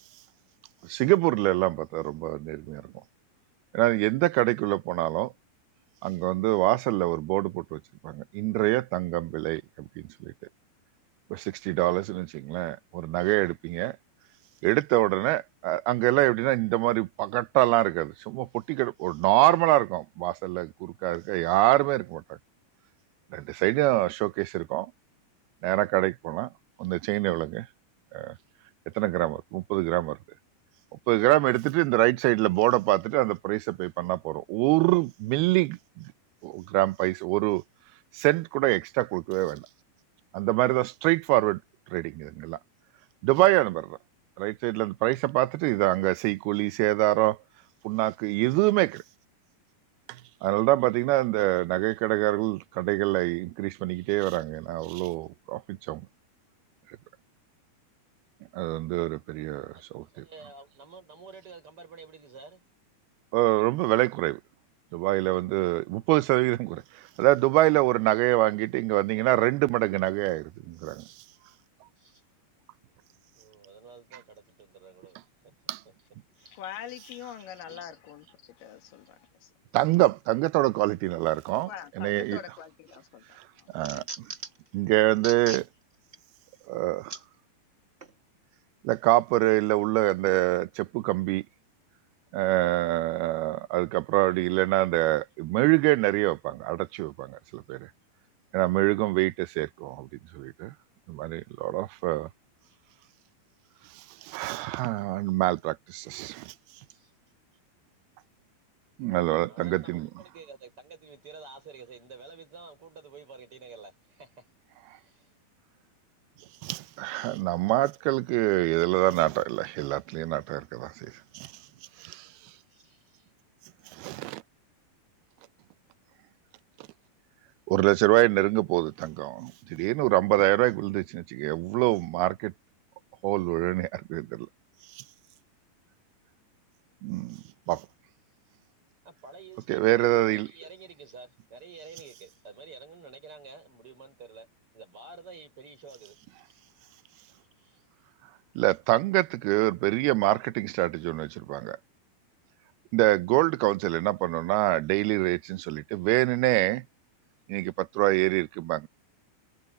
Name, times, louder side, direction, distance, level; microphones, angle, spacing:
voice 1, 0.8-2.9 3.7-5.3 6.0-9.9 10.2-10.3 11.3-14.0 14.6-22.4 23.3-24.9 25.6-26.5 26.8-27.7 28.1-28.4 29.0-30.2 31.1-36.1 36.4-37.6 38.1-39.7 40.3-41.6 41.9-42.6 43.2-44.0 44.4-47.4 47.8-49.0 50.4-56.1 58.5-60.0 63.3-64.4 64.9-71.1 75.7-75.8 79.7-81.7 82.0-82.4 83.4-83.5 83.7-84.0 84.7-85.7 86.7-87.0 88.8-91.5 92.3-97.9 98.5-100.1 100.3-100.7 101.1-102.3 103.9-106.5 109.0-110.1 116.6-121.5 122.0-122.3 123.9-124.4 127.7-132.5 133.2-134.5 135.0-135.1 137.0-137.9 139.7-140.5 148.6-151.8 152.9-156.8 157.5-158.9, right 19 dB, 85° right, 2.6 m, -25 dB
voice 2, 59.7-62.6 72.0-72.2 73.4-75.6 75.9-76.0 76.4-76.6 77.4-77.8 106.9-107.1 109.5-114.5 114.9-115.3 117.4-117.6 122.7-123.3 139.1-139.9 140.3-144.5 144.7-146.9 147.3-147.8, right 4 dB, 35° right, 7.1 m, -49 dB
voice 3, 76.4-79.5 81.6-83.3 83.6-84.1, left 9 dB, 65° left, 2.8 m, -43 dB
sound 1, 82.6-83.0 83.4-84.7 85.1-85.7 86.1-86.2 87.1-87.2 88.0-88.1, right 3 dB, 55° right, 0.7 m, -38 dB
omnidirectional pair, 4.4 m